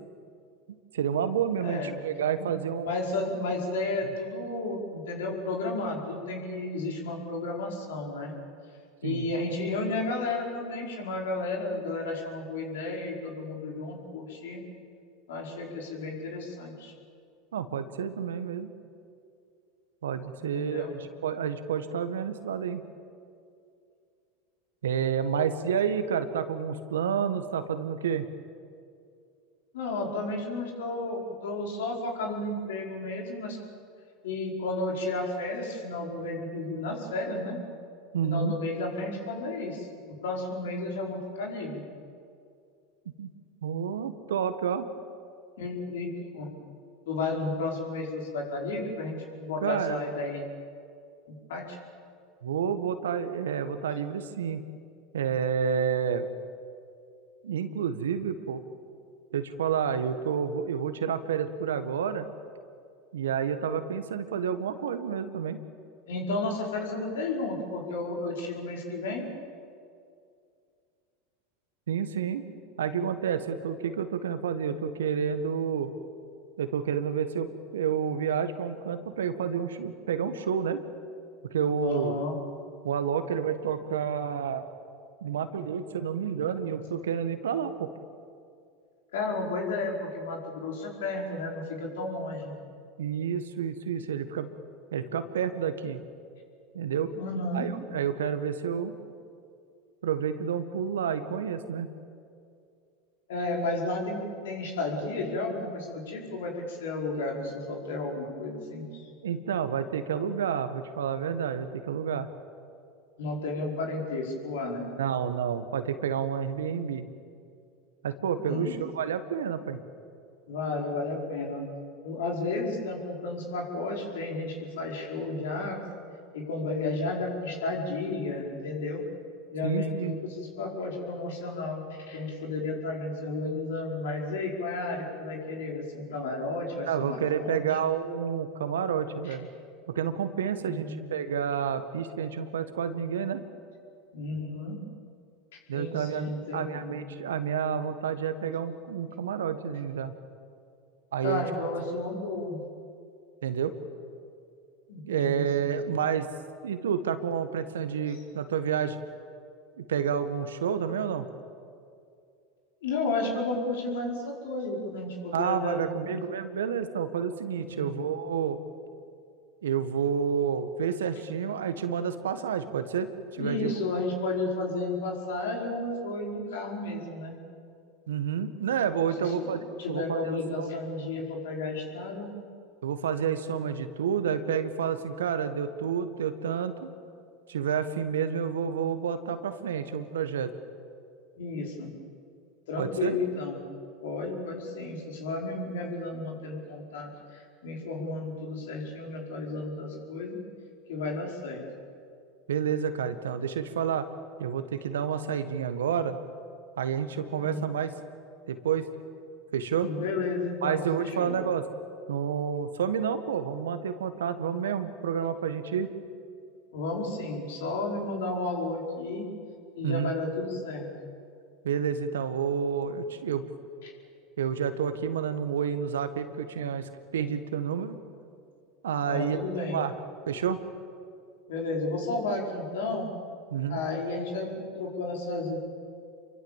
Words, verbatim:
Seria uma boa mesmo a gente É, pegar e fazer um. mas, a- mas daí é tudo, entendeu? Programado, tudo tem que, existe uma programação, né? E Sim. a gente reúne a galera também, chamar a galera, a galera achar uma boa ideia e todo mundo junto, curtir. Eu achei que ia ser bem interessante, Ah, pode ser também mesmo. Pode ser. A entendeu? gente pode, a gente pode estar vendo esse lado aí. É, mas e aí, cara? Tá com alguns planos? Tá fazendo o quê? Não, atualmente não estou, estou só focado no emprego mesmo, mas e quando eu tirar férias, final do mês, inclusive nas férias, né? Final do Uhum. mês dá pra gente fazer isso. No próximo mês eu já vou ficar livre. Oh, top, ó. E, e tu, tu vai, no próximo mês você vai estar livre pra gente botar essa Cara, ideia em prática? vou votar, é, vou estar livre sim. É, inclusive, pô, eu te falar, eu tô, eu vou tirar férias por agora, e aí eu tava pensando em fazer alguma coisa mesmo também. Então nossa férias vai ter junto, porque eu, eu tiro mês que vem. Sim, sim. Aí o que acontece? Eu tô, o que que eu tô querendo fazer? Eu tô querendo, eu tô querendo ver se eu, eu viajo para um canto para pegar, fazer um, show- pegar um show, né? Porque o, Aham. o Alok, ele vai tocar no Mato Grosso, se eu não me engano, e eu tô querendo ir pra lá, pô. Cara, uma boa ideia, porque Mato Grosso é perto, né? Não fica tão longe. Isso, isso, isso. Ele fica, ele fica perto daqui, entendeu? Aí eu, Uhum. aí eu quero ver se eu aproveito e dou um pulo lá e conheço, né? É, mas lá tem, tem estadia já, alguma coisa do tipo, ou vai ter que ser alugado esses hotel, alguma coisa assim? Então, vai ter que alugar, vou te falar a verdade, vai ter que alugar. Não tem nenhum parentesco lá, né? Não, não, vai ter que pegar um Airbnb. Mas, pô, pelo show Hum, vale a pena, pai. vale, vale a pena. Às vezes, né, comprando os pacotes, tem gente que faz show já, e quando vai viajar, já com estadia, entendeu? Já Sim, vem sim. tudo com esses pacotes promocional que a gente poderia estar vendo se organizando. Mas e aí, qual é a área que tu vai querer? Vai ser um camarote? Vai Ah, ser vou uma querer pegar fonte? um camarote, velho. Porque não compensa a gente Uhum. pegar pista que a gente não conhece quase ninguém, né? Uhum. Sim, Então, a minha, sim, a minha entendi. mente, a minha vontade é pegar um, um camarotezinho já. Aí a Cara, gente então vai ser uma boa. entendeu? Sim, É, sim. mas e tu, tá com a pretensão de, na tua viagem, pegar algum show também ou não? Não, acho que eu vou curtir mais essa tua aí, quando a gente for Ah, vai, viajar vai comigo junto. mesmo? Beleza, então, vou fazer o seguinte, eu vou, eu vou ver certinho, aí te mando as passagens, pode ser? Se tiver de boa. Isso, a gente pode fazer em passagem ou foi no carro mesmo, né? Uhum. Não, é bom, Se então eu vou fazer, eu vou tiver com a fazer a soma, obrigação em dia para pegar a estrada. eu vou fazer a soma de tudo, aí pega e fala assim, cara, deu tudo, deu tanto, tiver afim mesmo, eu vou, vou botar pra frente o projeto. Isso, Pode ser? tranquilo então. Pode, pode sim. Você só vai me, me avisando, mantendo contato, me informando tudo certinho, me atualizando das coisas, que vai dar certo. Beleza, cara. Então, deixa eu te falar. Eu vou ter que dar uma saidinha agora. Aí a gente conversa Hum, mais depois. Fechou? Beleza, então, Mas eu vou te falar um fechou. negócio. Não some não, pô. Vamos manter contato. Vamos mesmo programar pra gente ir. Vamos sim, só me mandar um alô aqui e já vai Uhum. dar tudo certo. Beleza, então. Vou, eu, te- eu, eu já tô aqui mandando um oi no zap aí, porque eu tinha es- perdido teu número. Não, Aí a tudo gente bem. marca. Fechou? Beleza, eu vou salvar aqui então, Uhum. aí a gente vai trocando essas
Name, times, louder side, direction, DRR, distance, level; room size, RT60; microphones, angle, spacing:
voice 1, 0.9-2.9 9.0-9.3 17.5-18.7 20.0-22.8 24.8-28.2 38.1-38.5 43.2-43.3 43.6-44.9 49.6-50.0 52.4-54.6 55.1-56.3 57.4-58.6 59.3-62.3 63.1-65.6 71.9-72.5 72.8-75.9 76.6-80.8 81.5-82.1 82.8-84.6 85.2-87.9 93.0-94.5 94.9-96.0 96.7-97.1 97.5-98.9 100.0-101.9 109.2-112.3 115.0-117.1 118.0-119.8 129.6-130.1 136.9-139.5 139.9-143.4 145.7-150.1 151.1-151.4 153.4-153.7 155.1-156.3 156.6-159.0 159.8-161.3 165.3-168.6 169.6-173.7 178.1-180.3 180.6-180.7 182.8-186.9 187.5-190.5 192.8-193.2 202.5-204.1 204.4-206.2 206.8-207.9 208.5-208.9 209.5-209.9 210.6-211.6 212.1-215.9 219.8-220.1 221.6-223.4 224.4-228.0 228.8-229.4 229.7-229.9 230.3-230.6 233.5-233.8, right 8 dB, 80° right, 10 dB, 1.7 m, -29 dB
voice 2, 1.6-2.0 2.4-2.5 2.8-8.3 9.0-14.6 15.3-16.9 20.4-20.9 29.7-33.6 34.2-37.6 38.2-39.9 40.2-41.8 45.6-46.5 47.0-50.4 51.3-51.8 66.1-69.2 81.8-82.4 89.1-92.5 97.1-97.7 103.3-109.1 113.2-114.9 118.4-118.7 120.5-121.6 122.0-125.8 126.3-129.0 129.5-137.6 139.2-139.3 140.7-141.0 144.1-144.8 145.7-147.0 151.2-152.6 154.9-155.8 158.1-158.2 162.8-166.1 167.7-168.0 173.4-177.4 179.2-182.3 191.4-191.9 192.7-193.6 194.0-200.4 200.9-201.6 207.1-207.7 209.8-211.4 216.7-219.3 219.8-220.9 223.8-223.9 229.1-229.8 231.5-233.1 233.7-235.6, left 2 dB, 75° left, 0 dB, 5.2 m, -32 dB
28.0 x 23.5 x 7.4 m, 2.3 s
hypercardioid pair, 85°, 0 cm